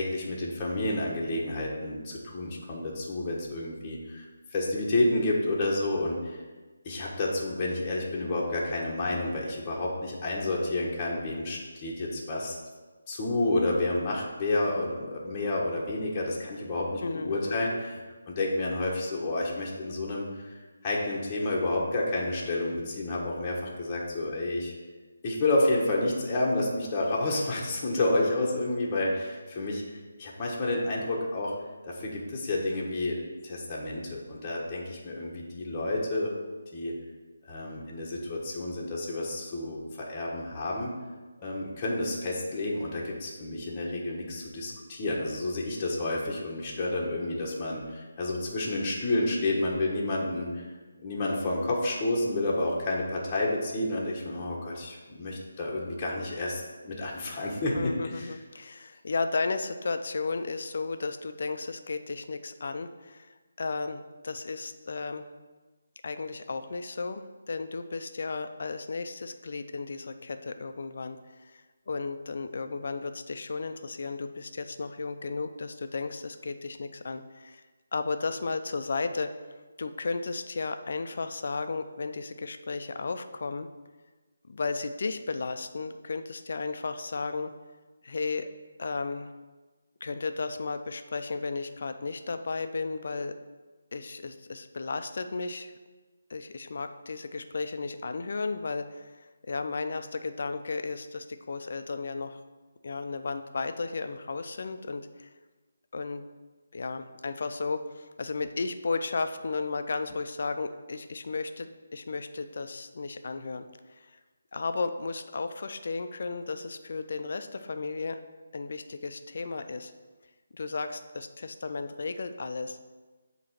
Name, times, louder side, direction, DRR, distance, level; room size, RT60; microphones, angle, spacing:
voice 1, 0.0-4.2 4.5-6.4 6.8-12.6 13.1-20.5 20.8-24.7 25.2-29.8 30.2-31.5 31.9-36.3 36.7-36.9 37.5-40.9 41.4-50.7 51.0-58.3, left 2 dB, 20° left, -4 dB, 1.1 m, -30 dB
voice 2, 17.0-17.6 57.7-63.3 63.6-65.3 66.0-77.6 77.9-79.3 79.8-83.7 84.5-87.5 88.0-88.5 88.8-89.3 90.0-93.3 93.9-95.7 96.3-99.2 99.5-102.4 102.8-105.3 105.9-106.2 106.7-113.7 114.0-114.1 114.5-118.2 118.5-119.9 120.5-122.8, left 4 dB, 55° left, 9 dB, 0.5 m, -34 dB
7.6 x 3.0 x 5.8 m, 1.3 s
figure-of-eight pair, 165°, 0 cm